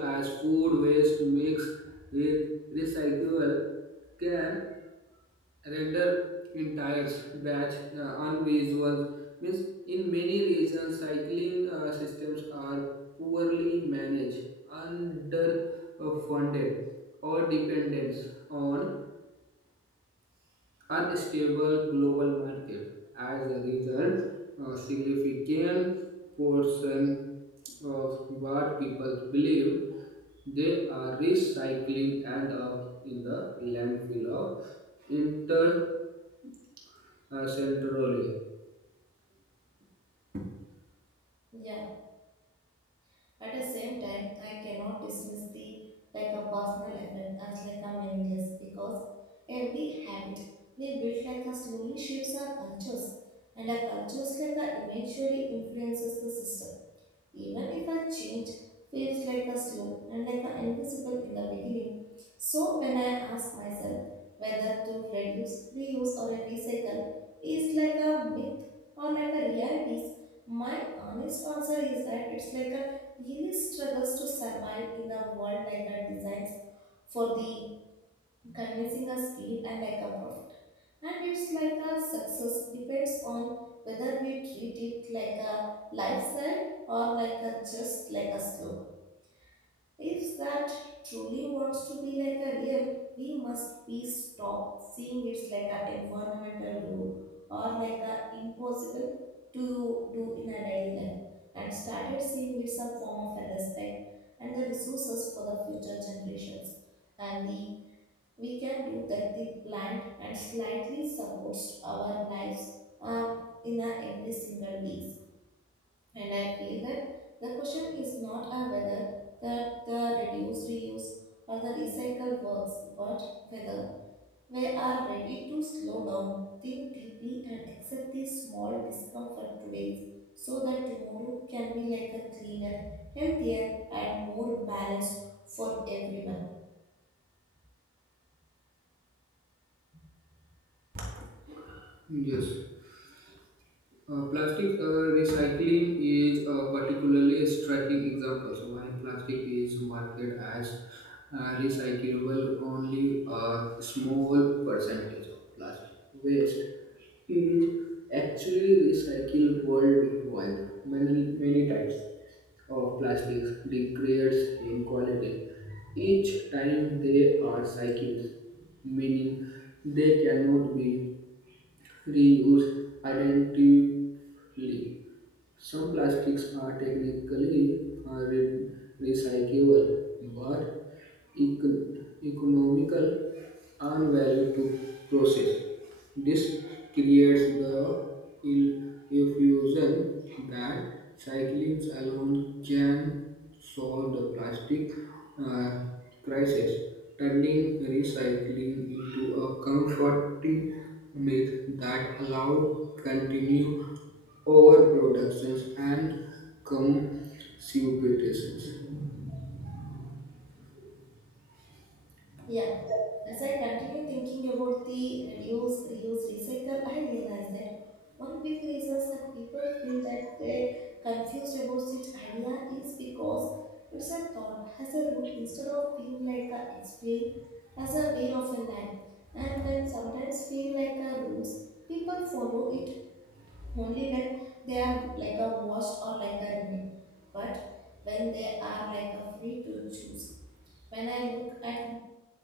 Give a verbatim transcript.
as food waste mixed with recyclable can render entire batch uh, unvisual. Means in many regions, cycling uh, systems are poorly managed, underfunded, or dependent on unstable global market. As a result, a significant portion of what people believe they are recycling end up in the landfill of inter uh, centrally. Yeah. At the same time, I cannot dismiss the like a personal effect as like a meaningless because every habit we build like a slowly shapes our cultures and our cultures like a eventually influences the system. Even if a change feels like a slow and like a invisible in the beginning. So when I ask myself whether to reduce, reuse or a recycle is like a myth or like a realities, my honest answer is that it's like a really struggles to survive in a world like a designs for the convincing a speed and like a profit. And it's like a success depends on whether we treat it like a lifestyle or like a just like a slogan. If that truly wants to be like a real, we must be stop seeing it's like a environmental rule or like a impossible to do in a daily life and started seeing it's a form of a respect and the resources for the future generations and the we can do that the plant and slightly supports our lives uh, in a every single days. And I feel that the question is not a whether that the reduce, reuse, or the recycle works, but whether we are ready to slow down, think deeply, and accept this small discomfort today so that tomorrow can be like a cleaner, healthier, and more balanced for everyone. Yes. Uh, plastic uh, recycling is a particularly striking example. So while plastic is marketed as uh, recyclable, only a small percentage of plastic waste is actually recycled worldwide. Many, many types of plastics degrades in quality each time they are cycled, meaning they cannot be reused identically. Some plastics are technically uh, re- recyclable, but econ- economical unvalue to process. This creates the il- illusion that cycling alone can solve the plastic uh, crisis, turning recycling into a comforting myth that allow continue overproductions and consumptions. Yeah. As I continue thinking about the reduce, reuse, recycle, I realize that one big reason that people feel that they confused about this idea is because it's a thought has a root instead of being like a explain as a way of a life. And when sometimes feel like a rules, people follow it only when they are like a washed or like a remade. But when they are like a free to choose. When I look at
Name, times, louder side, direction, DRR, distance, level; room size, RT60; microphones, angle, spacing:
voice 1, 0.0-1.7 2.1-2.4 2.7-3.6 4.2-4.6 5.6-6.1 6.5-9.0 9.4-9.6 9.9-12.8 13.2-14.4 14.7-15.6 16.0-16.7 17.2-18.9 20.9-22.8 23.1-24.1 24.6-25.9 26.4-27.1 27.8-30.0 30.5-32.8 33.0-34.5 35.1-35.8 37.3-38.3 140.9-141.0 141.5-141.8 142.1-142.6 142.9-143.1 144.1-155.2 155.6-155.8 156.1-156.5 157.3-157.7 158.1-161.9 162.7-165.3 165.7-168.3 168.8-171.0 172.1-172.7 173.0-173.9 174.6-174.8 175.6-177.7 178.0-178.7 179.0-179.9 180.2-180.7 181.0-181.1 181.3-181.8 182.2-183.5 183.8-185.6 186.2-188.0 188.4-188.7 189.1-190.0 190.3-190.8 191.3-193.1 193.6-195.8 196.2-196.8 197.2-200.9 201.1-202.7 203.0-203.9 204.5-206.4 206.6-210.2 210.5-210.9 212.3-212.5 212.9-213.0, equal, 40° right, -3 dB, 2.1 m, -27 dB
voice 2, 41.5-41.9 43.4-45.8 46.1-49.0 49.5-50.4 50.8-53.1 53.6-56.7 57.3-58.6 58.9-61.9 62.4-64.1 64.4-67.1 67.4-68.6 69.0-70.1 70.5-76.5 77.1-77.7 78.4-80.4 81.0-83.6 83.8-88.8 90.0-99.2 99.5-101.2 101.5-104.0 104.4-106.6 107.2-107.7 108.4-112.7 113.0-115.1 116.1-117.1 117.4-119.1 119.4-121.1 121.5-123.9 124.5-130.0 130.4-135.2 135.5-136.5 165.7-165.9 212.5-212.9 213.2-217.8 218.2-223.5 223.9-227.3 227.8-228.9 229.3-231.5 231.9-232.9 233.7-237.0 237.3-237.6 238.0-240.3 240.9-241.9, right 1 dB, 20° right, -6 dB, 2.3 m, -34 dB
10.5 x 9.0 x 3.2 m, 1.1 s
head